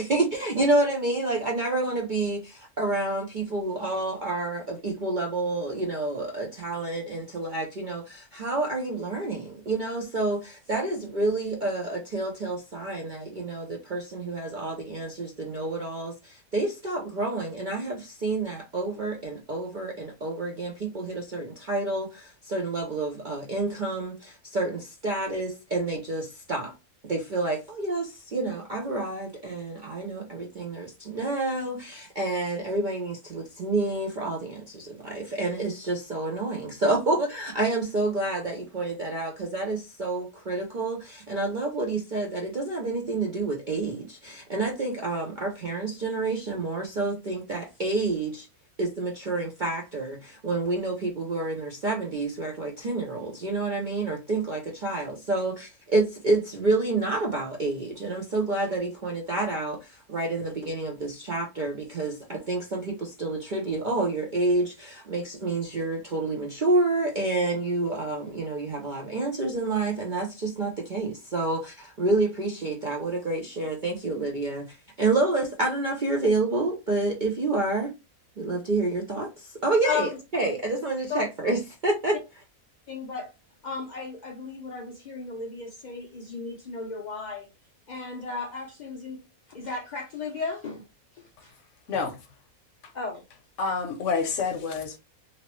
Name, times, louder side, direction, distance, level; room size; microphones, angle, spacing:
voice 1, 0.0-26.7 27.0-48.5 48.8-77.9 78.4-82.2, right 2 dB, 60° right, 0.5 m, -29 dB
voice 2, 82.9-83.3 83.6-87.5 87.9-89.2 89.5-90.8 91.4-91.5 92.9-93.2, left 4 dB, 80° left, 0.4 m, -34 dB
voice 3, 93.6-95.0, left 5 dB, 65° left, 0.9 m, -28 dB
2.9 x 2.8 x 3.0 m
omnidirectional pair, 1.5 m